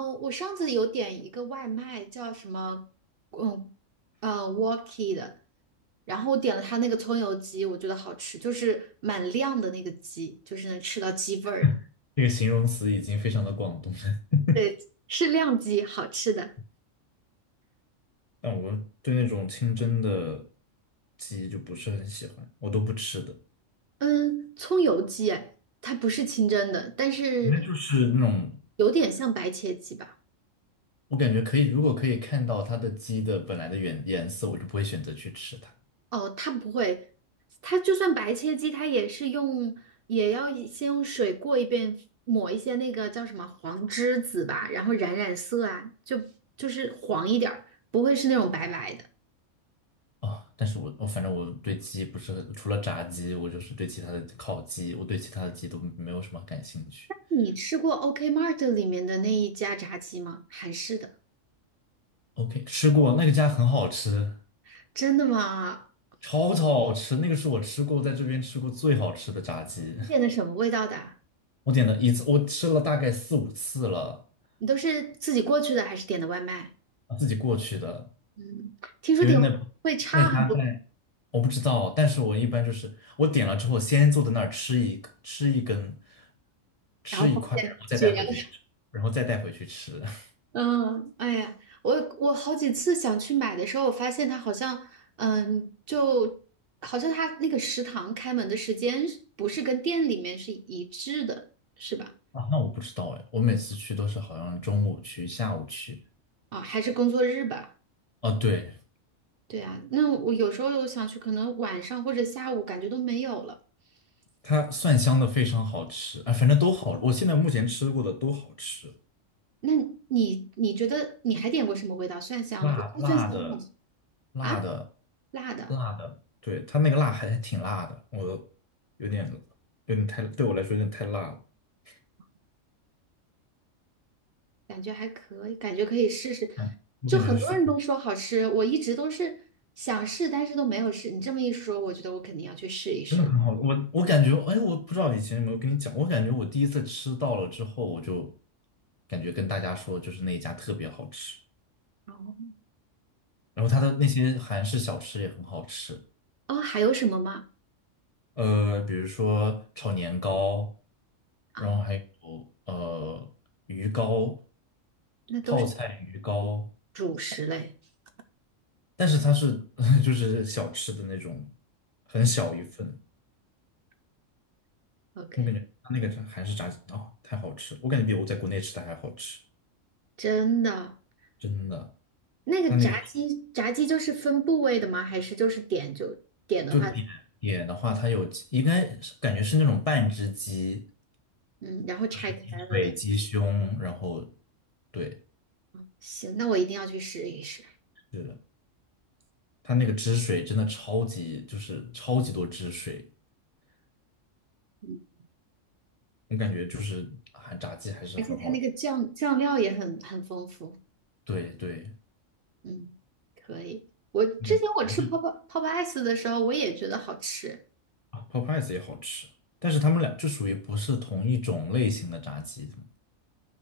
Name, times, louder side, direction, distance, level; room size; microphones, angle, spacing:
voice 1, 0.0-2.9 3.3-3.7 4.2-5.3 6.1-11.7 14.6-14.7 15.1-16.5 24.0-25.5 25.8-27.6 28.8-30.1 36.1-37.0 37.6-39.8 40.1-46.3 46.6-47.6 47.9-49.0 57.3-61.1 64.7-65.8 70.1-71.1 74.6-76.7 78.4-79.4 79.8-80.5 87.1-87.7 88.0-88.4 90.5-96.4 96.8-101.5 101.8-102.1 106.5-107.7 109.5-113.6 119.6-123.7 124.4-124.6 125.3-125.7 134.7-136.6 137.1-139.4 139.8-143.3 152.1-152.5 156.5-157.4 161.5-161.8 165.3-165.7 166.9-167.7 175.2-175.4 180.2-180.9 182.5-186.2 186.5-186.9 191.6-192.9 195.7-197.7 204.8-205.0 208.2-210.8 212.6-212.9 213.5-213.8 214.1-217.6, right 5 dB, 55° right, 0.7 m, -28 dB
voice 2, 12.2-14.6 18.4-20.4 21.2-23.4 27.4-28.6 31.1-35.7 50.2-57.1 62.4-64.4 66.2-70.1 71.7-74.2 77.1-78.1 79.2-79.6 80.1-80.7 81.3-86.3 87.0-88.3 88.9-90.3 102.3-106.0 108.2-108.8 114.4-118.9 122.6-123.5 124.3-124.8 125.7-126.2 126.4-128.4 129.0-129.4 129.9-131.4 131.9-132.0 136.6-136.7 137.0-137.4 143.1-148.3 149.1-151.4 153.6-156.0 158.4-160.7 161.6-163.3 163.7-164.4 165.4-166.7 169.0-171.5 172.1-173.0 175.4-179.4 181.4-181.9 182.7-182.9 186.7-190.8 192.1-194.3 194.9-195.2 198.1-198.4 199.6-203.0 206.3-208.6 211.3-211.9 214.4-214.6 214.8-215.1 218.1-219.3 219.6-222.9, left 4 dB, 40° left, 0.5 m, -27 dB
5.7 x 4.9 x 6.6 m
omnidirectional pair, 1.3 m